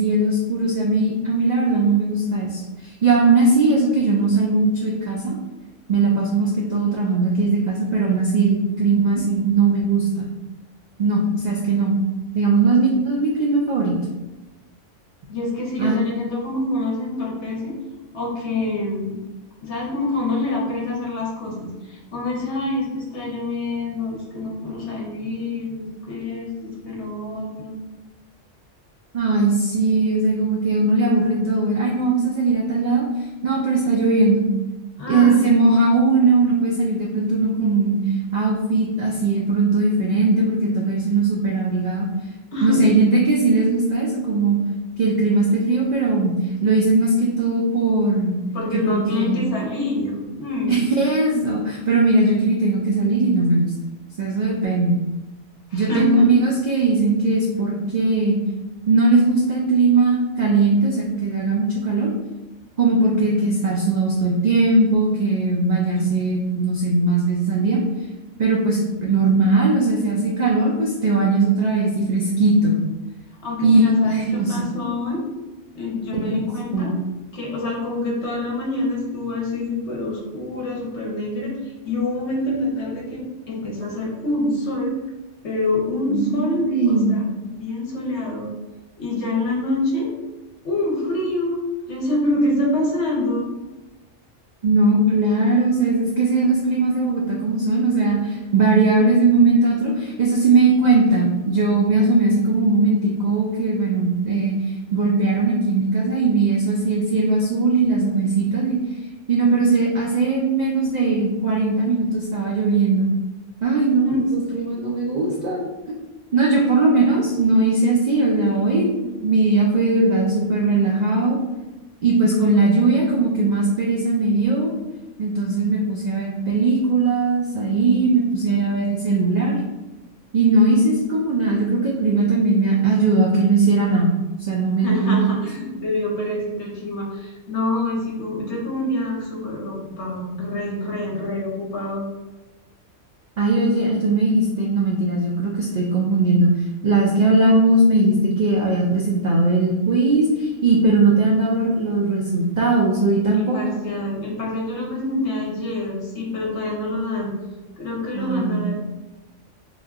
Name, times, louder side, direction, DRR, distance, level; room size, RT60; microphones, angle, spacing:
voice 1, 0.0-5.4 5.9-10.3 11.0-12.0 12.3-14.0 15.8-15.9 29.1-33.1 33.4-34.4 35.1-38.0 38.3-42.1 42.6-44.6 45.0-46.4 46.6-48.4 48.7-49.4 50.7-53.7 54.2-55.0 55.7-58.4 58.9-62.1 62.8-67.8 68.4-72.8 73.6-74.7 76.1-76.3 76.7-76.9 86.1-87.2 94.6-104.5 104.9-108.8 109.3-113.1 113.6-115.6 116.3-118.9 119.2-121.4 122.0-124.7 125.2-129.6 130.3-134.1 134.5-135.1 143.4-146.6 146.8-153.6 158.1-158.7, right 3 dB, 70° right, -2 dB, 0.4 m, -19 dB
voice 2, 15.3-17.8 18.1-19.2 19.6-27.8 35.0-35.5 42.5-42.9 48.5-50.9 55.7-56.3 73.4-75.2 75.7-76.9 77.3-85.0 85.4-87.2 87.5-88.5 89.0-90.1 90.6-91.6 91.9-93.5 114.0-114.2 114.5-114.6 134.8-142.0 153.3-157.3 157.8-158.7, left 2 dB, 65° left, -3 dB, 1.1 m, -26 dB
3.4 x 2.6 x 2.4 m, 1.1 s
omnidirectional pair, 1.3 m